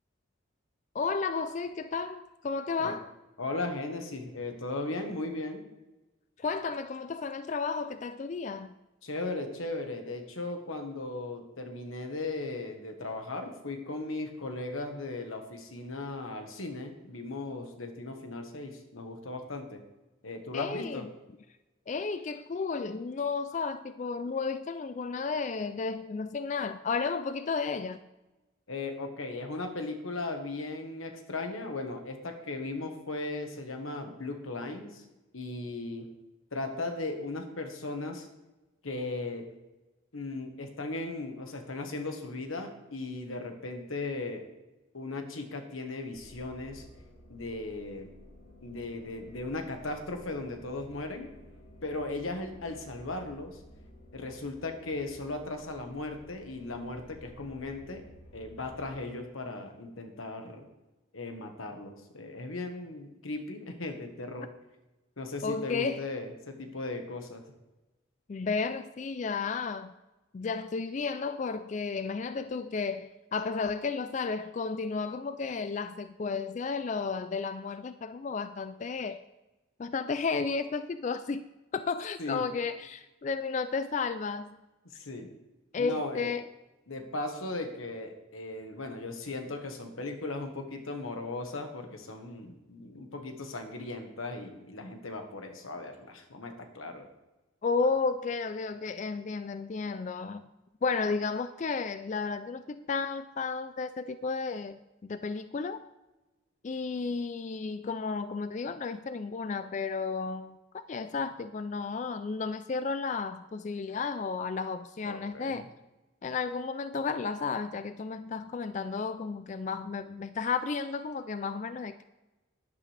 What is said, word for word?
Hola José, ¿qué tal? ¿Cómo te va? Hola, hola Génesis, Eh, ¿todo bien? Muy bien. Cuéntame cómo te fue en el trabajo, ¿qué tal tu día? Chévere, chévere. De hecho, cuando terminé de, de trabajar, fui con mis colegas de la oficina al cine. Vimos Destino Final seis. Nos gustó bastante. Eh, ¿tú lo has visto? ¡Ey! ¡Ey! ¡Qué cool! No sabes, tipo, no he visto ninguna de, de Destino Final. Háblame un poquito de ella. Eh, ok, es una película bien extraña. Bueno, esta que vimos fue, se llama Blue Lines y trata de unas personas que mm, están en, o sea, están haciendo su vida y de repente una chica tiene visiones de, de, de- de una catástrofe donde todos mueren, pero ella al al salvarlos resulta que solo atrasa la muerte y la muerte, que es como un ente, eh, va tras ellos para intentar eh, matarlos. Eh, es bien creepy, de terror. No sé si Ok, te guste ese tipo de cosas. ver, sí, ya, ya estoy viendo porque imagínate tú que a pesar de que lo sabes, continúa como que la secuencia de, lo, de la muerte está como bastante, bastante heavy esta situación. Como Sí, que de mí no te salvas. sí. No, eh, Este, de paso de que, eh, bueno, yo siento que son películas un poquito morbosas porque son un poquito sangrientas y, y la gente va por eso a verlas, no me está claro. oh, ok, ok, ok, entiendo, entiendo. Bueno, digamos que la verdad que no soy tan fan de ese tipo de, de películas y como, como te digo, no he visto ninguna, pero, oye, esas tipo, no, no me cierro las posibilidades o a las opciones Ok. de en algún momento verlas, ¿sabes? Ya que tú me estás comentando como que más, me, me estás abriendo como que más o menos de qué.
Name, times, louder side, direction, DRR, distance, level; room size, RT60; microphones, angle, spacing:
voice 1, 0.9-3.1 6.4-8.7 20.5-21.1 21.9-28.0 65.4-66.1 68.3-69.9 70.3-79.2 79.8-84.6 85.7-86.4 97.6-100.4 100.8-105.8 106.6-115.6 116.2-122.0, left 4 dB, 35° left, 11 dB, 0.3 m, -33 dB
voice 2, 3.4-5.7 9.0-19.8 20.2-21.0 28.7-35.0 35.3-36.1 36.5-38.3 38.8-39.5 40.1-44.4 44.9-46.8 47.3-48.1 48.6-51.3 51.8-53.6 54.1-58.0 58.3-60.7 61.1-64.5 65.2-67.4 82.2-82.5 84.9-85.3 85.8-86.3 86.9-97.1 115.0-115.7, left 2 dB, 90° left, 5 dB, 1.4 m, -37 dB
sound 1, 46.1-59.0, equal, 70° left, 2.2 m, -53 dB
11.0 x 10.5 x 3.3 m, 1.1 s
head